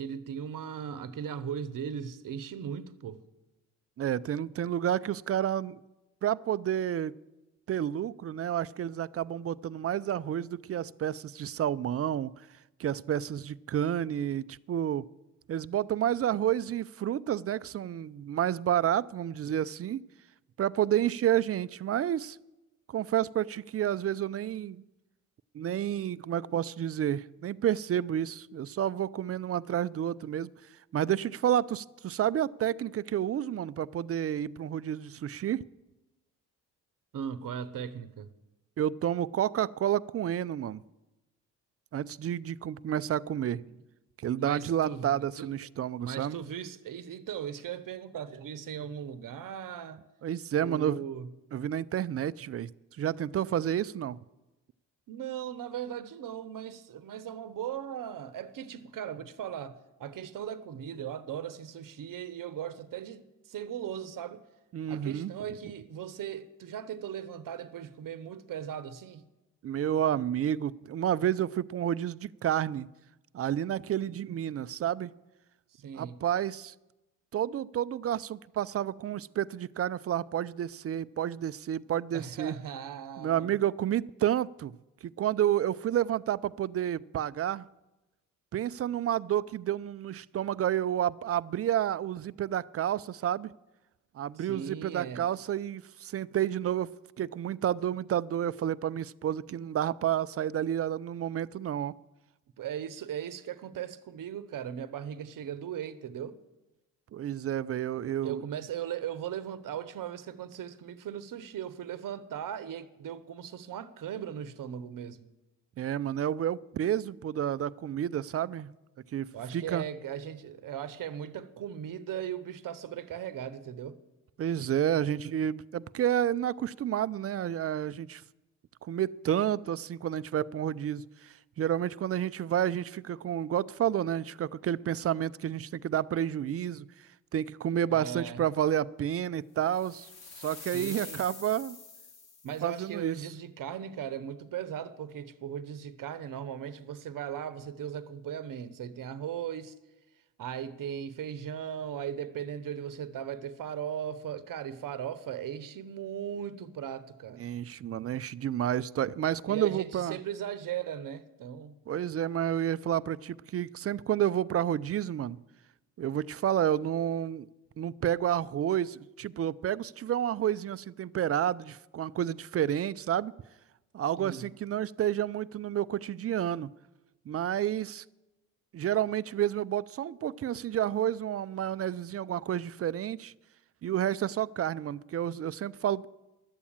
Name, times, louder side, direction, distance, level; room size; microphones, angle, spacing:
voice 1, 0.0-3.2 37.1-38.3 44.4-45.5 46.0-50.0 50.6-51.3 55.1-64.4 64.9-69.2 75.7-76.2 82.1-83.5 94.3-95.2 102.6-106.4 108.2-115.3 119.3-124.0 137.9-138.4 140.6-141.2 142.4-149.7 150.4-157.5 159.5-161.8 174.2-174.5, right 9 dB, 60° right, 0.9 m, -38 dB
voice 2, 4.0-5.8 6.2-7.1 7.7-12.3 12.8-15.1 15.5-20.0 20.6-22.4 22.9-24.9 25.5-30.5 30.9-35.6 38.8-40.8 41.9-43.6 44.2-46.4 50.2-51.1 51.5-52.7 53.0-54.2 64.7-65.4 69.6-72.9 73.3-75.1 76.0-76.7 77.3-82.5 83.2-84.7 85.2-87.7 88.5-93.5 94.2-96.9 97.2-101.9 107.1-108.4 115.8-118.7 119.1-119.3 119.5-119.8 124.4-128.2 128.8-136.9 137.3-140.1 140.4-141.8 142.6-143.2 157.4-160.2 161.9-165.4 166.0-167.5 167.8-173.3 173.9-176.7 177.3-178.0 178.7-183.3 183.8-186.1, right 10 dB, 40° right, 0.5 m, -30 dB
sound 1, 139.7-142.7, left 4 dB, 80° left, 2.6 m, -46 dB
12.0 x 8.3 x 8.8 m
supercardioid pair, 55°, 38 cm